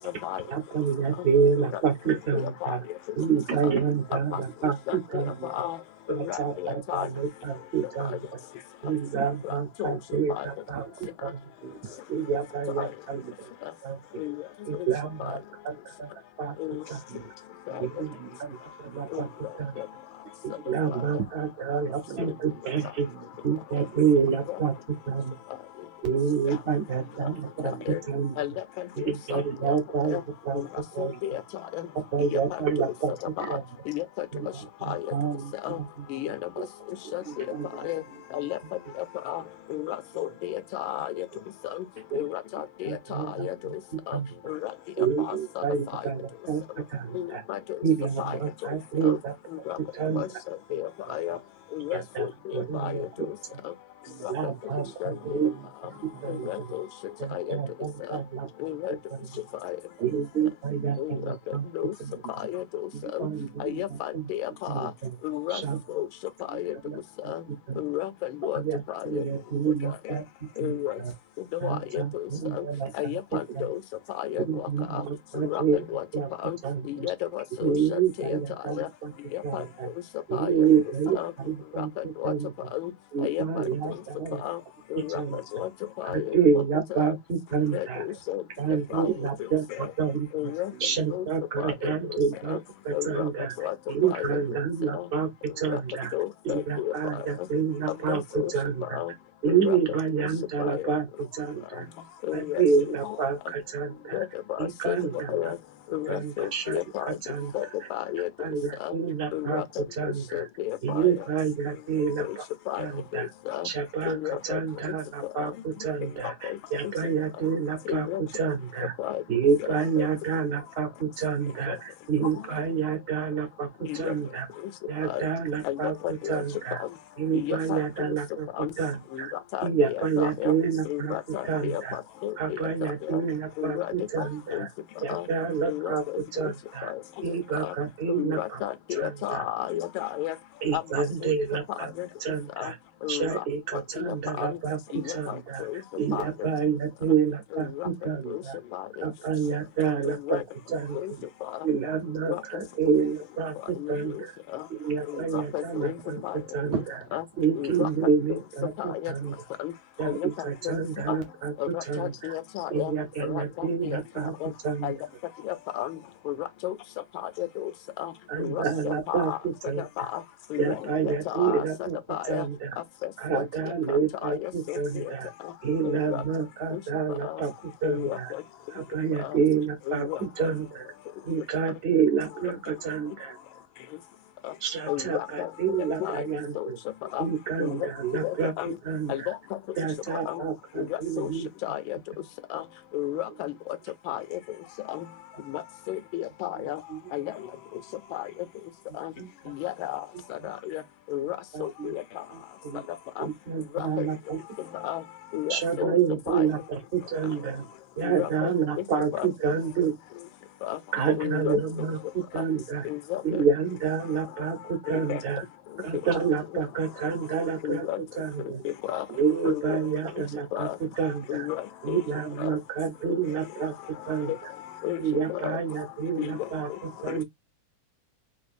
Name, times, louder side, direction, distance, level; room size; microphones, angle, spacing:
voice 1, 0.5-2.8 3.2-5.3 6.1-8.3 8.8-11.5 12.1-13.5 13.8-14.0 14.6-15.4 15.6-16.1 16.4-16.5 16.9-17.0 17.8-19.3 19.5-19.8 20.4-23.1 23.4-24.7 25.1-25.4 26.0-28.3 29.1-30.6 30.9-31.1 32.1-33.1 33.4-33.6 34.3-35.5 35.8-36.0 36.6-36.7 37.0-37.7 38.1-38.2 42.1-42.2 42.8-44.3 45.0-46.6 46.9-47.4 47.8-49.3 49.9-50.2 51.9-53.6 54.3-55.5 56.2-56.7 57.2-58.5 58.9-59.4 60.0-61.7 62.0-62.1 62.9-64.3 64.7-65.1 65.5-65.8 66.5-66.6 66.8-67.0 67.2-67.8 68.5-70.2 70.6-71.1 71.6-72.9 73.3-73.7 74.4-75.8 76.1-76.3 76.6-77.1 77.6-79.1 79.4-79.9 80.3-82.5 83.1-84.4 85.1-85.4 86.0-88.0 88.6-90.3 90.8-92.6 92.8-93.5 93.9-96.1 96.4-99.0 99.4-101.9 102.3-104.2 104.6-105.5 106.1-107.5 108.4-110.5 110.8-112.4 112.8-113.3 113.6-118.9 119.3-124.5 124.9-126.8 127.2-129.3 129.6-132.0 132.4-134.7 135.0-136.9 137.2-138.6 138.9-139.4 140.6-141.9 142.2-142.7 143.1-145.7 146.0-148.6 149.0-150.4 150.7-151.0 151.6-154.4 154.7-156.2 156.5-156.8 157.4-159.3 160.0-162.3 162.7-164.3 164.6-164.9 168.3-169.8 170.6-172.0 172.3-172.8 173.2-175.3 175.6-178.3 178.7-180.9 181.2-183.4 184.6-186.8 187.2-189.3 189.8-191.5 196.6-197.0 199.1-199.5 201.5-201.9 202.3-202.8 203.2-204.4 205.5-207.7 208.0-209.9 210.9-212.8 213.2-215.4 215.8-217.9 218.2-218.6 219.2-221.5 221.8-223.7 224.0-224.5 225.0-227.2, right 6 dB, 45° right, 0.8 m, -28 dB
voice 2, 2.3-2.8 3.6-3.8 4.3-4.4 4.9-5.8 6.1-7.1 9.4-9.5 9.8-10.0 10.3-10.5 12.8-12.9 13.6-13.7 14.2-14.4 14.7-14.9 15.2-15.4 16.6-16.8 17.7-17.9 19.1-19.3 19.8-19.9 20.9-21.1 22.2-22.3 23.8-23.9 24.5-24.6 26.5-26.6 27.6-28.0 28.4-29.7 30.0-30.2 30.5-30.7 31.0-31.4 31.7-31.9 32.2-32.9 33.4-33.6 33.9-34.3 34.9-35.0 35.6-35.8 36.1-36.7 37.1-37.5 37.8-38.0 38.3-38.6 39.0-39.4 39.7-41.3 41.6-41.8 42.2-43.8 44.1-44.2 44.5-44.7 45.0-45.6 45.9-46.0 47.1-47.8 48.2-48.4 49.0-49.2 49.5-49.8 50.2-51.4 51.7-53.3 53.6-53.7 54.2-54.3 55.0-55.4 56.3-56.9 57.3-57.6 58.1-58.2 58.6-58.9 59.6-59.8 61.0-61.9 62.3-62.8 63.1-63.3 63.6-64.9 65.2-65.6 65.9-66.1 66.5-66.7 67.2-67.4 67.8-68.6 68.9-69.2 69.8-70.2 70.6-71.0 71.5-72.2 72.5-72.6 72.9-73.8 74.1-75.0 75.3-76.1 76.4-76.6 76.8-78.4 78.7-78.9 79.3-79.6 80.3-80.7 81.1-81.3 81.7-82.3 82.7-82.9 83.2-83.9 84.4-84.6 84.9-85.7 86.0-86.6 86.9-87.1 87.7-88.4 88.9-89.1 89.4-89.9 90.3-90.7 91.1-91.3 91.6-91.9 92.5-92.6 92.9-93.7 94.0-94.4 94.9-95.1 95.7-95.8 96.1-97.3 98.1-98.5 98.8-99.1 99.5-99.8 100.2-100.3 100.6-100.9 101.8-101.9 102.3-103.2 104.1-105.0 105.3-105.6 105.9-107.2 107.5-108.3 108.8-108.9 109.3-111.2 112.2-112.4 112.7-112.9 113.1-113.7 114.0-114.6 115.4-115.5 116.2-116.6 117.9-118.2 119.0-119.2 119.6-120.1 121.7-121.8 123.9-124.1 125.1-125.2 125.6-126.4 126.8-126.9 127.3-127.8 128.6-128.7 129.1-129.3 129.5-130.6 130.9-133.2 133.6-134.7 135.1-135.3 135.6-136.5 136.8-137.0 137.6-137.7 138.1-140.3 140.7-140.8 141.2-141.3 142.0-142.1 142.6-142.7 143.0-143.4 144.0-144.6 144.9-145.8 146.1-146.5 147.5-147.9 148.3-148.4 148.7-149.1 150.0-150.4 150.9-151.1 151.4-151.6 152.3-152.4 153.8-154.2 154.5-154.6 155.1-156.4 157.1-157.2 157.6-157.9 158.3-158.4 158.8-159.1 159.6-159.7 160.0-160.3 160.6-160.8 161.1-161.2 161.6-162.9 163.2-164.0 164.4-164.5 164.8-165.0 165.4-166.0 166.3-166.7 167.2-167.7 168.0-168.1 168.4-169.4 169.8-170.2 170.5-171.7 172.1-172.5 173.0-175.1 175.8-176.2 176.7-176.8 177.2-177.4 177.8-178.4 179.2-179.4 179.9-180.5 184.4-184.5 184.9-186.2 186.6-186.7 187.1-187.3 187.6-187.8 188.2-188.8 189.1-189.4 190.1-190.4 190.8-191.3 191.6-192.0 192.5-192.6 192.9-193.5 194.1-194.4 194.9-195.1 195.5-196.8 197.1-197.3 198.1-198.3 198.9-199.1 199.5-200.0 200.3-200.8 201.1-202.0 203.2-203.3 203.7-204.1 204.7-205.0 205.3-206.0 206.3-206.5 208.0-208.9 209.1-209.3 210.6-211.6 212.4-212.5 212.8-213.4 214.9-215.2 217.6-218.0 218.9-219.1 219.4-219.8 220.5-220.8 221.3-222.0 222.4-222.6 224.3-224.4 224.8-225.0 225.3-225.6 226.2-226.8 227.1-227.2, left 15 dB, 75° left, 1.3 m, -33 dB
voice 3, 11.6-12.0 13.1-13.3 17.1-17.3 17.7-18.4 18.8-19.2 21.2-21.3 22.1-22.5 22.8-23.3 23.9-24.0 27.6-27.8 31.1-31.2 32.1-32.2 40.3-40.4 50.1-50.3 50.7-50.8 51.1-51.4 54.1-54.9 55.2-56.5 60.0-60.1 60.9-61.0 61.5-61.6 71.8-71.9 90.7-91.0 151.2-151.3 156.6-157.8, right 7 dB, 65° right, 1.1 m, -41 dB
4.5 x 2.4 x 2.5 m
omnidirectional pair, 2.4 m